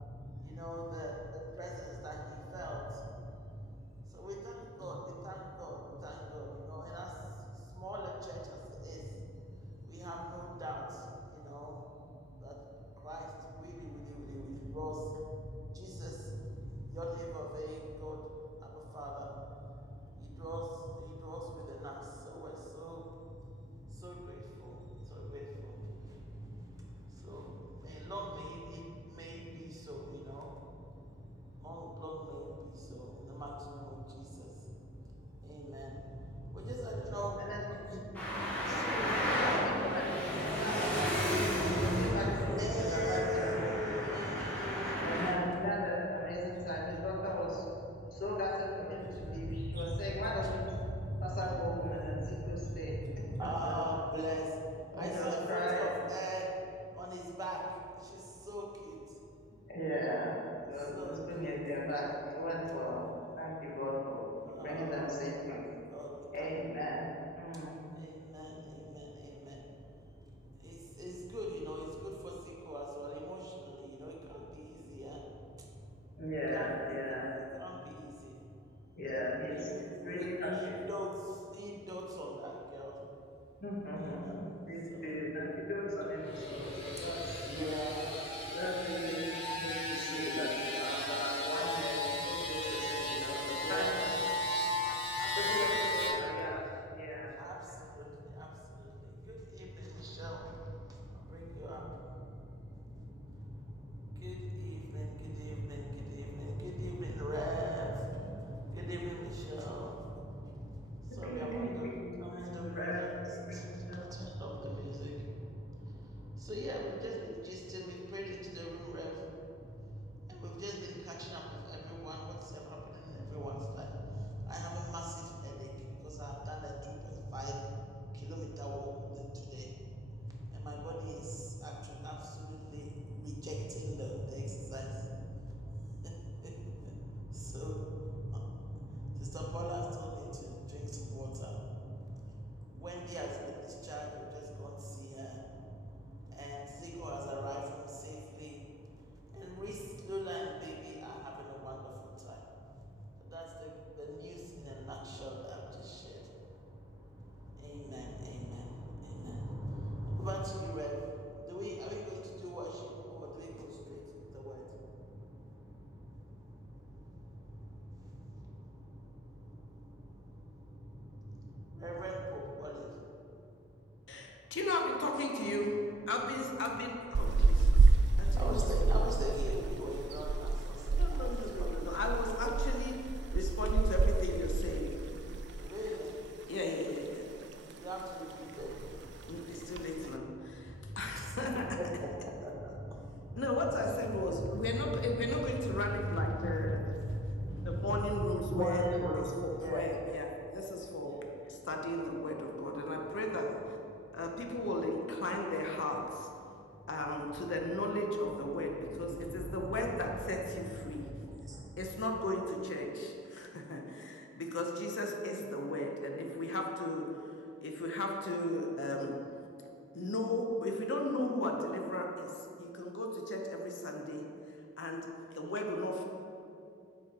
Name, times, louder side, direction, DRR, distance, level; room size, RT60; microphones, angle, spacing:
voice 1, 0.0-39.6 40.4-45.3 46.6-46.9 47.8-48.2 48.9-59.7 60.7-61.6 62.8-62.9 64.4-66.5 67.4-76.7 77.1-79.0 79.5-83.3 84.0-84.4 84.9-85.1 86.5-88.7 89.0-89.2 92.4-92.5 93.1-93.2 93.5-94.1 94.6-96.4 97.1-174.3 177.1-181.8 185.6-186.2 187.8-189.6 189.9-190.0 190.5-199.9 201.0-201.3 202.8-203.6 204.1-204.2 206.7-207.5 208.7-211.7, equal, 20° right, -2 dB, 0.9 m, -42 dB
voice 2, 37.4-38.0 39.2-41.1 41.5-43.7 44.9-47.6 48.1-50.6 51.2-53.0 53.4-53.7 54.9-55.9 59.7-60.4 60.7-63.1 63.4-65.6 66.3-67.8 76.2-77.3 79.0-80.8 83.6-87.2 88.5-94.1 95.4-96.6 96.9-97.3 111.2-113.0 113.3-114.1, equal, 50° left, -4 dB, 1.4 m, -37 dB
Traffic noise roadway noise, 38.1-45.3, equal, 10° left, 1.1 m, -34 dB
sound 1, 86.1-96.1, left 1 dB, 35° left, 1.1 m, -36 dB
voice 3, 174.1-175.7 176.1-177.9 178.2-178.6 180.9-182.9 183.3-185.0 186.5-187.2 189.3-191.7 193.3-196.8 197.7-198.8 199.2-199.3 199.7-201.1 201.6-203.5 204.1-206.3 206.9-211.0 211.8-217.0 217.6-219.2 219.9-222.3 222.6-224.2 224.8-225.0 225.3-226.0, left 1 dB, 90° left, 2 dB, 0.7 m, -36 dB
sound 2, 177.1-185.7 185.9-186.1 186.5-187.4 187.7-188.1 188.3-188.4 188.6-189.1 189.6-190.1, right 3 dB, 65° right, 0.3 m, -29 dB
7.6 x 4.2 x 4.6 m, 2.5 s
head